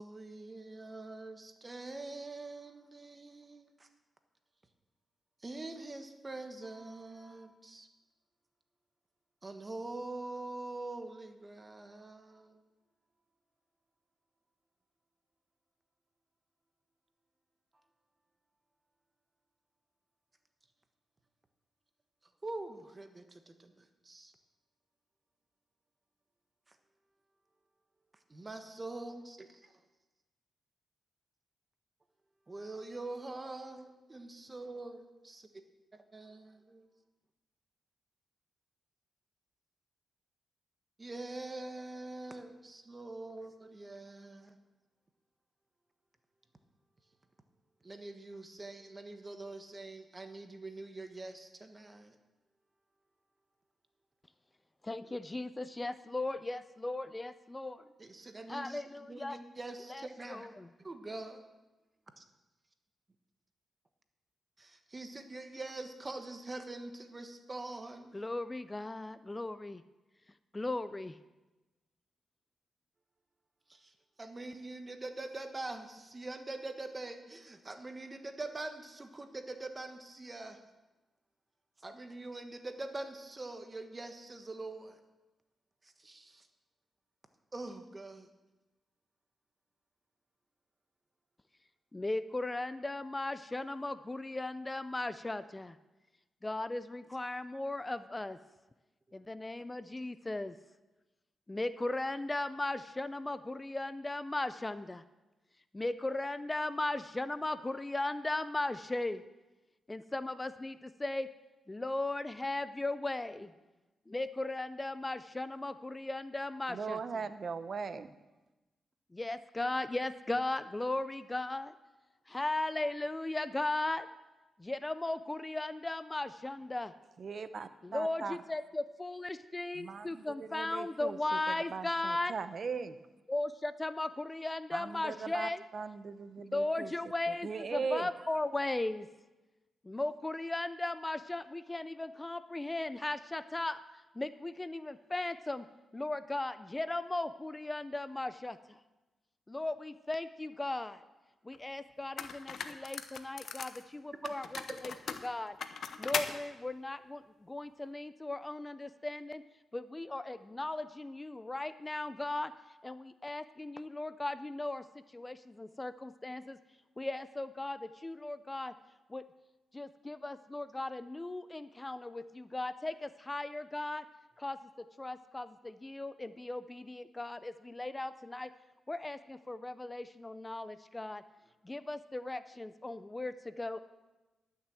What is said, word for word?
We are standing in His presence on holy ground. Ooh, repetitions. My soul, will your heart and soul say yes? Yes, Lord, yes. Many of you saying, many of those are saying, I need to renew your yes tonight. Thank you, Jesus. Yes, Lord. Yes, Lord. Yes, Lord. He said, I need Hallelujah. To yes, yes tonight. Oh, God. He said, your yes causes heaven to respond. Glory, God. Glory. Glory. I'm reading the the bans, the the bay. I'm reading the the bans, who could the the bans here. I'm renewing the the bans, so your yes is the Lord. Oh God. Mekuranda mashana makurianda mashata. God is requiring more of us in the name of Jesus. Mekuranda mashana makurianda mashanda. Mekuranda mashana makurianda mashe. And some of us need to say, Lord, have your way. Mekuranda mashana makurianda mashata. Lord, have your way. Yes, God. Yes, God. Glory, God. Hallelujah, God. Lord, you take the foolish things to confound the wise, God. Lord, your ways is above our ways. We can't even comprehend. We can't even phantom, Lord God. Lord, we thank you, God. We ask, God, even as we lay tonight, God, that you will pour out revelation, God. Lord, we're not going to lean to our own understanding, but we are acknowledging you right now, God, and we asking you, Lord God, you know our situations and circumstances. We ask, oh God, that you, Lord God, would just give us, Lord God, a new encounter with you, God. Take us higher, God. Cause us to trust, cause us to yield and be obedient, God. As we laid out tonight, we're asking for revelational knowledge, God. Give us directions on where to go.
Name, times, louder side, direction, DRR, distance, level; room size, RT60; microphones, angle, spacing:
voice 1, 0.0-3.9 5.4-7.9 9.4-12.6 22.4-24.3 26.7-26.8 28.3-29.7 32.5-35.5 35.9-36.9 41.0-44.6 47.8-52.2 58.0-60.5 60.8-61.4 62.2-62.3 64.6-68.1 73.7-73.9 74.2-80.6 81.8-85.0 85.8-86.5 87.5-88.3 99.1-99.2 154.2-154.3, right 2 dB, 30° right, 7 dB, 1.4 m, -44 dB
voice 2, 54.8-57.8 58.5-59.4 59.9-60.7 68.1-69.8 70.5-71.2 91.9-95.8 96.4-98.4 99.1-100.6 101.5-105.0 105.7-109.2 109.9-111.3 111.7-113.5 114.1-117.2 119.1-121.7 122.3-124.1 124.6-126.9 127.8-132.3 133.3-135.6 136.4-139.1 139.8-143.8 144.1-145.7 145.9-148.8 149.5-151.0 151.4-154.5 154.8-154.9 155.2-155.6 156.0-159.4 159.7-162.5 162.8-166.6 167.0-168.7 169.1-169.2 169.7-174.1 174.4-174.7 175.0-178.5 178.9-181.2 181.6-183.8, left 2 dB, 20° left, 13 dB, 0.5 m, -37 dB
voice 3, 116.7-118.1 127.2-128.4 129.8-131.2 131.7-133.0 134.7-136.9 137.3-138.1, right 5 dB, 55° right, 13 dB, 0.7 m, -39 dB
sound 1, 151.5-151.6 152.2-153.8 154.3-156.4, left 6 dB, 70° left, 0.8 m, -38 dB
12.0 x 6.7 x 7.7 m, 1.1 s
cardioid pair, 65°, 0 cm